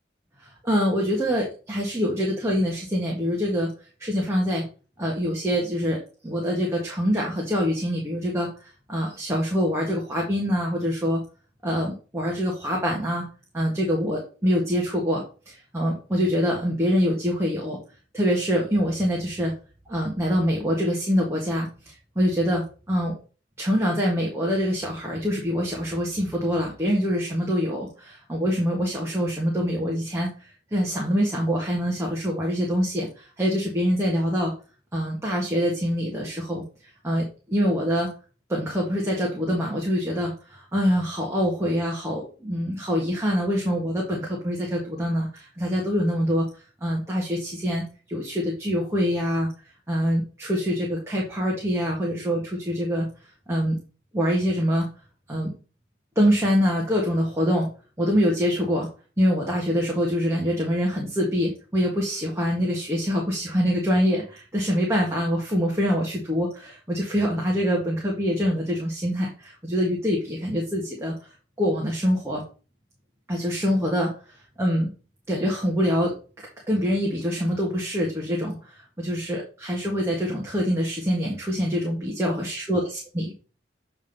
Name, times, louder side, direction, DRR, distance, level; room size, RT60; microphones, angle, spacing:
voice 1, 0.4-3.7 4.0-4.7 5.0-6.0 6.2-11.2 11.6-13.2 13.5-17.8 18.1-19.5 19.9-23.1 23.6-34.5 34.9-36.6 37.0-38.1 38.5-49.5 49.9-53.1 53.5-53.8 54.1-54.9 55.3-55.5 56.1-57.7 58.0-58.9 59.2-71.1 71.6-72.4 73.3-74.1 74.6-74.9 75.3-76.2 76.7-83.3, equal, 15° right, -3 dB, 1.7 m, -25 dB
7.9 x 3.7 x 5.4 m, 0.36 s
head